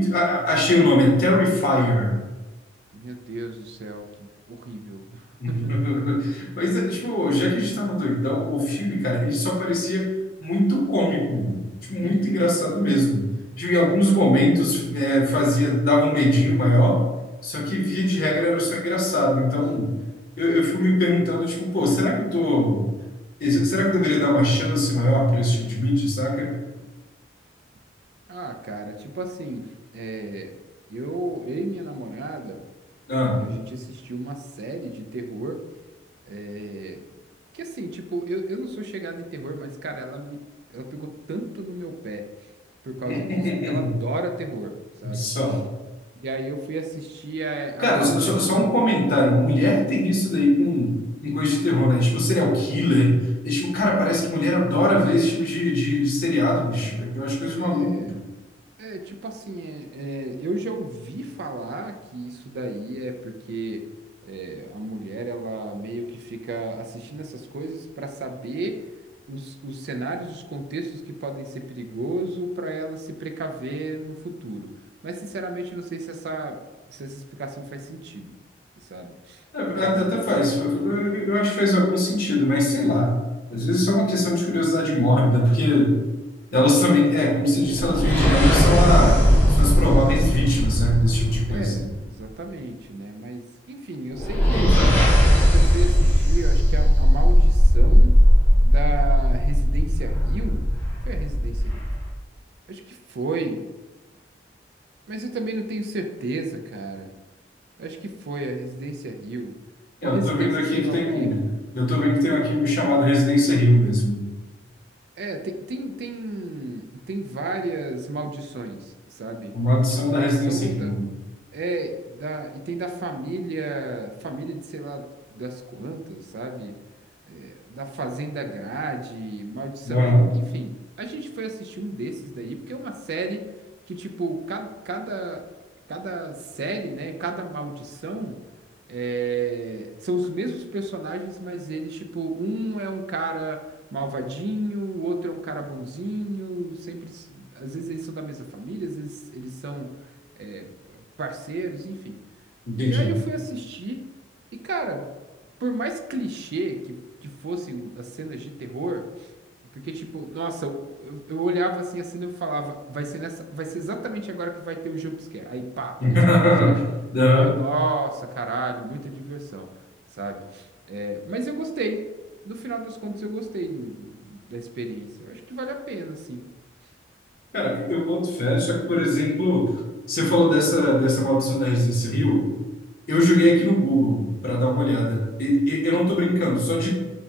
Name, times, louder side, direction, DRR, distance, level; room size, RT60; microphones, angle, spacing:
voice 1, 0.0-2.1 5.4-10.1 10.4-13.3 13.6-17.0 17.4-19.9 20.4-22.8 23.4-26.6 33.1-33.4 43.0-43.9 45.0-45.6 47.8-50.9 51.2-53.2 53.4-58.1 79.5-83.1 83.5-86.0 86.5-89.2 89.5-91.9 94.5-94.9 110.0-111.4 111.7-114.2 119.5-121.0 129.8-130.2 152.7-153.1 166.0-166.8 167.1-167.5 177.5-179.7 180.1-182.5 183.1-186.9, left 1 dB, 55° left, -3 dB, 1.0 m, -21 dB
voice 2, 2.9-5.8 12.0-12.5 28.3-30.5 30.9-32.6 33.4-35.6 36.3-37.1 37.5-40.4 40.7-42.3 42.8-44.8 45.0-45.6 46.2-48.3 48.6-48.8 57.6-58.1 58.8-63.8 64.2-68.8 69.3-74.7 75.0-76.6 76.9-78.3 78.8-79.4 79.8-80.5 91.5-94.7 95.5-98.2 98.6-100.7 101.1-101.8 102.7-103.6 105.1-107.1 107.8-109.5 110.0-111.3 115.2-119.5 119.8-120.9 121.5-125.1 125.3-126.8 127.3-133.5 133.9-135.4 135.9-138.4 138.9-143.6 143.9-149.9 150.4-152.2 152.7-154.1 154.6-155.1 155.6-159.3 159.7-166.8 167.4-169.7 170.1-172.0 172.4-176.5 185.9-186.0, right 2 dB, 65° right, 6 dB, 0.4 m, -32 dB
sound 1, 87.6-92.0 94.1-102.1, equal, 10° left, 0.6 m, -17 dB
4.5 x 2.2 x 2.8 m, 1.1 s
head